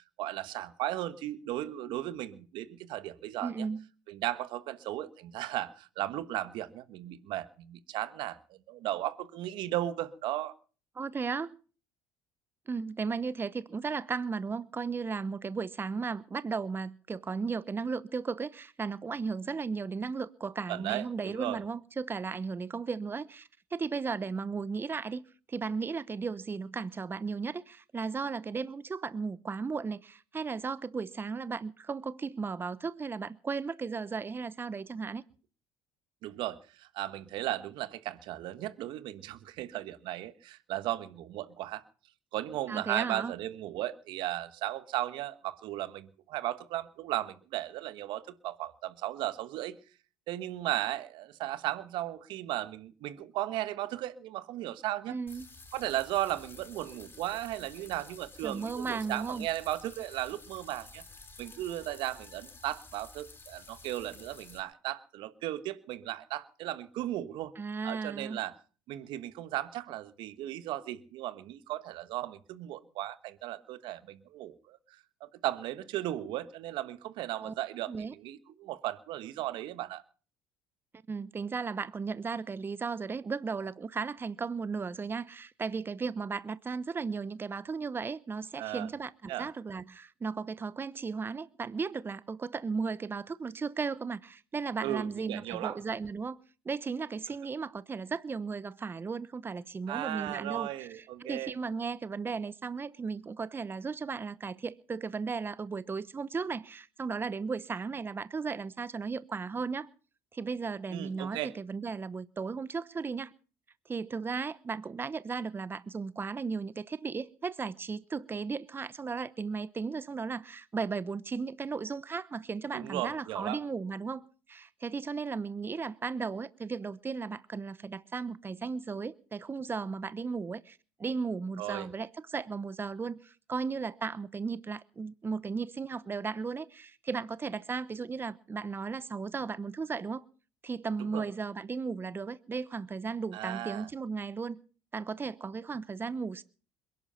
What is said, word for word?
gọi là, sảng khoái hơn chứ đối đối với mình đến cái thời điểm bây giờ Ừm, nhá, ừm. mình đang có thói quen xấu ấy, thành ra là lắm lúc làm việc nhá, mình bị mệt, mình bị chán nản, rồi nó đầu óc nó cứ nghĩ đi đâu cơ, đó. Ơ, thế á? Ừm, nếu mà như thế thì cũng rất là căng mà, đúng không? Coi như là một cái buổi sáng mà bắt đầu mà, kiểu, có nhiều cái năng lượng tiêu cực ấy, là nó cũng ảnh hưởng rất là nhiều đến năng lượng của cả Chuẩn ngày đấy, hôm đấy đúng luôn mà, rồi. đúng không? Chưa kể là ảnh hưởng đến công việc nữa ấy. Thế thì bây giờ để mà ngồi nghĩ lại đi, thì bạn nghĩ là cái điều gì nó cản trở bạn nhiều nhất ấy? Là do là cái đêm hôm trước bạn ngủ quá muộn này, hay là do cái buổi sáng là bạn không có kịp mở báo thức, hay là bạn quên mất cái giờ dậy hay là sao đấy chẳng hạn ấy? Đúng rồi. À, mình thấy là đúng là cái cản trở lớn nhất đối với mình trong cái thời điểm này ấy, là do mình ngủ muộn quá. Có những hôm À, là thế hai ba hả? giờ đêm ngủ ấy, thì, à, sáng hôm sau nhá, mặc dù là mình cũng hay báo thức lắm, lúc nào mình cũng để rất là nhiều báo thức vào khoảng tầm sáu giờ sáu rưỡi. Thế nhưng mà ấy, sáng sáng hôm sau khi mà mình mình cũng có nghe thấy báo thức ấy, nhưng mà không hiểu sao nhá, Ừm, có thể là do là mình vẫn buồn ngủ quá hay là như thế nào, nhưng mà kiểu, thường những mơ cái buổi màng, đúng sáng mà không? nghe thấy báo thức ấy là lúc mơ màng nhá. Mình cứ đưa tay ra mình ấn tắt báo thức, à, nó kêu lần nữa mình lại tắt, rồi nó kêu tiếp mình lại tắt, thế là mình cứ ngủ thôi. Ấy, cho nên À, là mình thì mình không dám chắc là vì cái lý do gì, nhưng mà mình nghĩ có thể là do mình thức muộn quá, thành ra là cơ thể mình nó ngủ nó nó cái tầm đấy nó chưa đủ ấy, cho nên là mình không thể nào mà ồ, dậy được, thì thế. mình nghĩ cũng một phần cũng là lý do đấy đấy bạn ạ. Ừm, tính ra là bạn còn nhận ra được cái lý do rồi đấy, bước đầu là cũng khá là thành công một nửa rồi nha. Tại vì cái việc mà bạn đặt ra rất là nhiều những cái báo thức như vậy ấy, nó sẽ khiến cho Ờ, bạn cảm thế à? giác được là nó có cái thói quen trì hoãn ấy. Bạn biết được là, ừ, có tận mười cái báo thức nó chưa kêu cơ mà, nên là bạn Ừ, làm mình gì mà để phải nhiều lắm. vội dậy mà, đúng không? Đây chính là cái suy nghĩ mà có thể là rất nhiều người gặp phải luôn, không phải là chỉ mỗi một mình À, bạn đâu. rồi, ô Thế thì khi kê. mà nghe cái vấn đề này xong ấy, thì mình cũng có thể là giúp cho bạn là cải thiện từ cái vấn đề là, ở buổi tối hôm trước này, xong đó là đến buổi sáng này là bạn thức dậy làm sao cho nó hiệu quả hơn nhá. Thì bây giờ để Ừm, mình ô nói về cái vấn đề là buổi tối hôm trước trước đi nha. Thì thực ra ấy, bạn cũng đã nhận ra được là bạn dùng quá là nhiều những cái thiết bị ấy, hết giải trí từ cái điện thoại, xong đó lại đến máy tính, rồi xong đó là bảy bảy bốn chín những cái nội dung khác mà khiến cho bạn Đúng cảm giác rồi, là nhiều khó lắm. đi ngủ mà, đúng không? Thế thì cho nên là mình nghĩ là ban đầu ấy, cái việc đầu tiên là bạn cần là phải đặt ra một cái ranh giới, cái khung giờ mà bạn đi ngủ ấy, đi ngủ một giờ Rồi, với lại thức dậy vào một giờ luôn, coi như là tạo một cái nhịp lại một cái nhịp sinh học đều đặn luôn ấy. Thì bạn có thể đặt ra ví dụ như là bạn nói là sáu giờ bạn muốn thức dậy, đúng không? Thì tầm đúng mười rồi. giờ bạn đi ngủ là được ấy. Đây khoảng thời gian đủ tám tiếng À. trên một ngày luôn. Bạn có thể có cái khoảng thời gian ngủ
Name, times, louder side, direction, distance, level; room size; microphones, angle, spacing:
voice 1, 0.2-3.7 4.1-8.4 8.7-10.5 20.7-21.6 36.2-41.8 42.3-49.8 50.3-55.2 55.7-61.0 61.4-67.5 67.8-68.6 68.9-74.8 75.2-80.0 88.6-88.9 89.3-89.5 94.8-95.8 99.9-101.5 110.9-111.5 122.7-123.6 131.6-131.9 141.1-141.3 143.3-143.9, right 14 dB, 70° right, 1.4 m, -36 dB
voice 2, 3.4-3.9 11.0-11.6 12.7-35.2 42.7-43.3 55.1-55.5 58.4-59.5 67.6-68.4 77.4-77.5 77.9-78.1 81.1-96.4 96.6-109.9 110.3-113.3 113.9-140.2 140.6-144.6 144.9-146.4, right 5 dB, 25° right, 0.8 m, -35 dB
sound 1, 55.3-64.6, left 3 dB, 25° left, 5.5 m, -52 dB
22.0 x 11.0 x 5.7 m
supercardioid pair, 80°, 9 cm